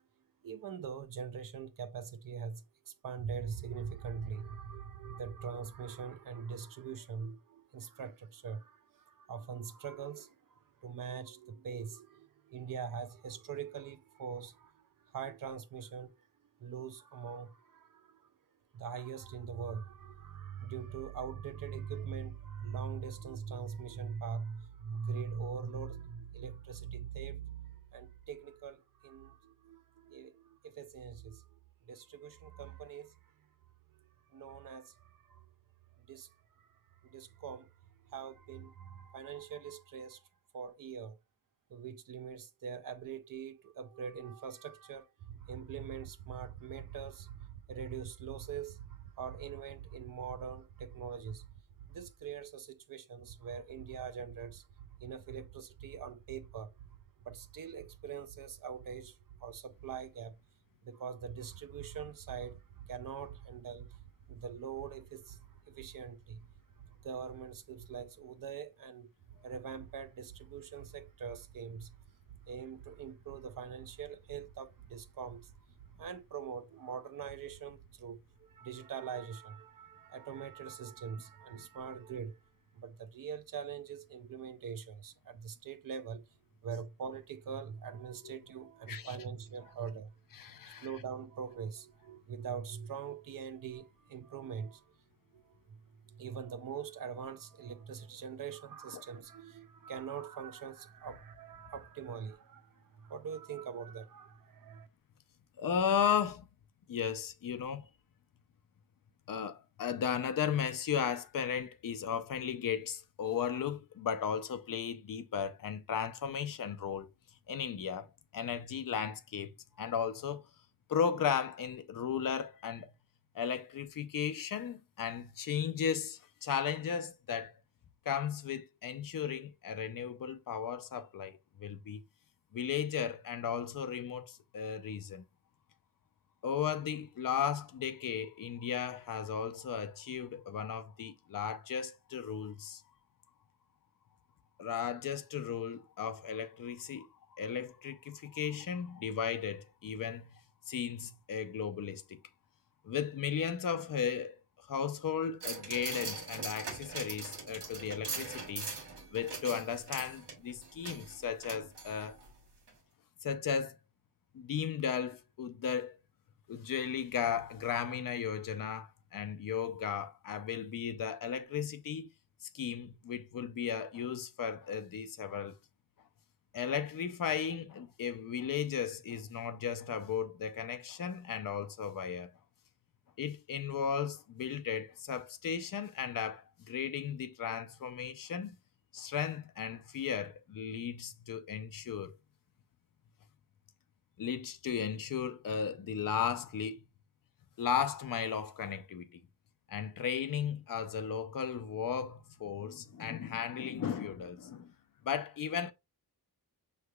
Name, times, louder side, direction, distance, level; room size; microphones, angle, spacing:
voice 1, 0.4-10.4 10.8-16.1 16.6-18.3 18.7-31.5 31.8-33.2 34.3-35.5 36.1-36.3 36.6-36.7 37.0-37.7 38.1-40.2 40.5-41.2 41.7-51.5 51.9-56.7 57.2-60.4 60.8-64.0 64.3-66.4 66.8-69.1 69.4-71.9 72.4-75.5 76.0-82.4 82.7-86.2 86.6-90.1 90.6-94.9 95.3-95.8 96.1-104.9, right 7 dB, 55° right, 0.5 m, -43 dB
voice 2, 90.3-90.9 98.9-99.0 105.6-106.5 106.9-107.9 109.3-117.1 117.5-118.1 118.3-120.5 120.9-122.9 123.3-127.6 128.1-132.0 132.5-135.2 136.4-142.8 144.6-150.4 150.7-152.2 152.8-158.7 159.1-162.2 163.2-163.8 164.3-166.0 166.5-172.1 172.4-175.6 176.5-182.3 183.2-188.6 188.9-192.2 194.2-196.8 197.6-199.3 199.7-204.7 205.0-205.7, left 7 dB, 55° left, 0.5 m, -35 dB
sound 1, 155.4-162.3 162.7-162.8, right 4 dB, 85° right, 1.3 m, -42 dB
5.6 x 3.2 x 2.2 m
wide cardioid pair, 175°, 40 cm